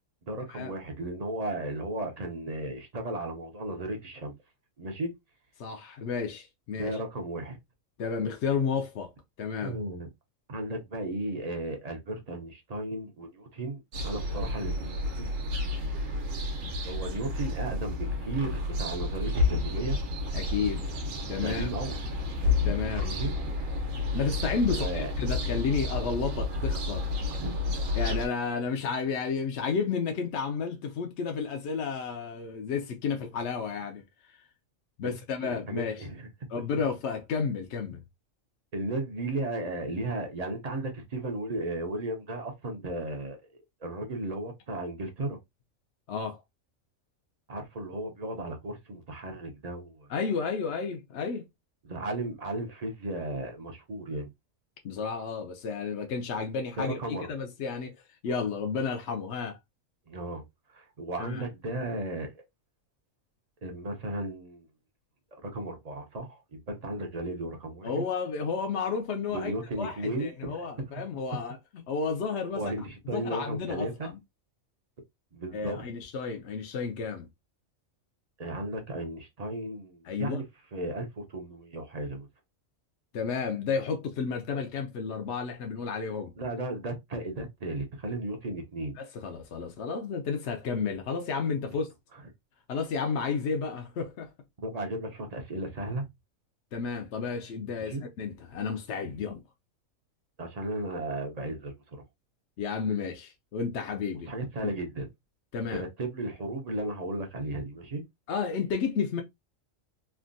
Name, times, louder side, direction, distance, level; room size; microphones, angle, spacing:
voice 1, 0.2-4.3 4.8-5.1 6.8-7.6 9.6-10.1 10.5-15.3 16.9-20.0 21.4-22.0 23.0-23.3 24.7-25.1 27.3-27.6 35.4-36.3 38.7-43.4 43.8-45.4 47.5-50.1 51.8-54.3 56.8-57.3 60.1-60.4 60.7-62.3 63.6-64.6 65.3-68.0 69.3-70.6 72.5-74.1 75.3-75.9 78.4-80.4 80.7-82.3 86.4-88.9 94.6-96.1 97.8-98.0 100.4-102.0 104.3-105.1 105.7-108.0, right 1 dB, 40° right, 0.6 m, -35 dB
voice 2, 5.6-7.0 8.0-9.1 9.4-9.8 20.3-20.9 21.3-21.7 22.6-23.1 24.1-27.1 28.0-34.0 34.3-34.4 35.0-36.1 36.5-38.0 46.1-46.4 50.1-51.4 54.8-57.0 57.3-57.9 58.2-59.6 61.2-61.4 67.8-69.5 69.8-72.7 73.1-74.2 75.5-77.3 80.1-80.4 83.1-86.3 89.0-91.9 92.7-94.3 96.7-99.4 102.6-104.3 104.6-104.7 105.5-105.8 108.3-109.2, left 5 dB, 65° left, 0.8 m, -32 dB
sound 1, 13.9-28.3, left 2 dB, 75° right, 1.2 m, -30 dB
3.4 x 2.2 x 2.5 m
omnidirectional pair, 1.4 m